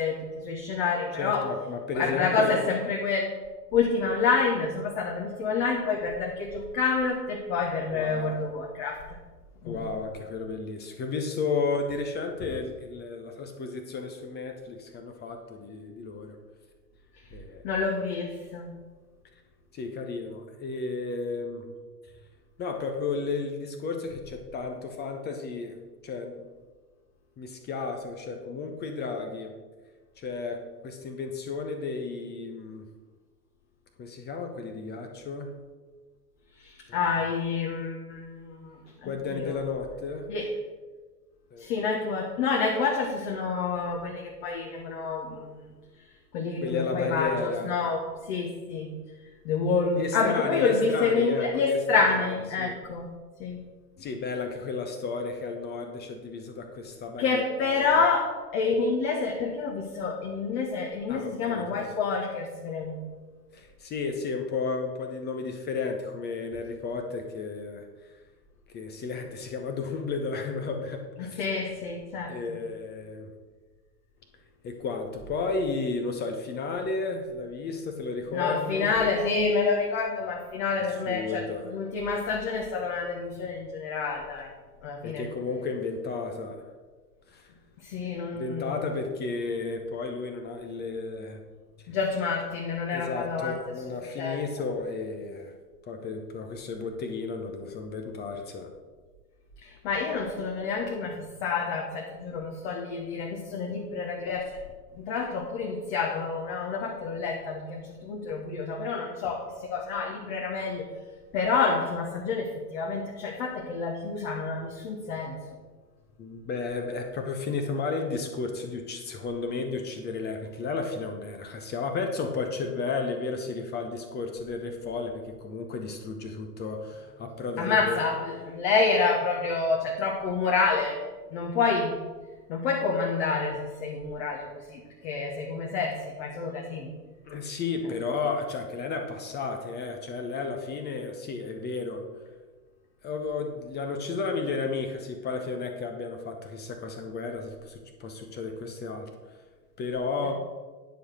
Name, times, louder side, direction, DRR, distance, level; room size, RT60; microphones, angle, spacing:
voice 1, 0.0-1.5 1.9-3.3 3.7-9.0 9.6-9.8 17.6-18.7 36.6-39.5 40.3-40.5 41.6-45.6 46.3-48.9 49.4-53.1 53.4-53.6 57.2-63.0 71.4-72.4 78.3-84.5 84.8-85.2 87.8-88.9 91.9-93.6 94.2-94.4 99.6-104.6 105.1-110.9 111.3-115.4 127.6-131.0 131.3-132.0 132.5-136.9 137.8-137.9, left 4 dB, 40° left, 0 dB, 1.5 m, -28 dB
voice 2, 1.2-2.6 7.9-8.4 9.6-16.4 17.3-17.6 19.7-21.7 22.6-25.8 26.0-26.4 27.4-29.5 30.2-32.9 34.0-35.5 36.9-37.0 39.0-40.3 41.5-42.0 46.6-47.8 49.9-52.8 54.0-58.0 61.1-61.9 63.5-68.2 68.7-71.5 72.3-73.3 74.6-79.0 81.1-81.7 85.0-86.7 87.3-87.5 88.3-91.4 92.9-95.5 95.9-98.7 116.2-128.0 137.2-142.1 143.0-149.4 149.8-150.3, left 4 dB, 20° left, 5 dB, 0.8 m, -33 dB
10.0 x 4.9 x 6.4 m, 1.3 s
figure-of-eight pair, 105°, 49 cm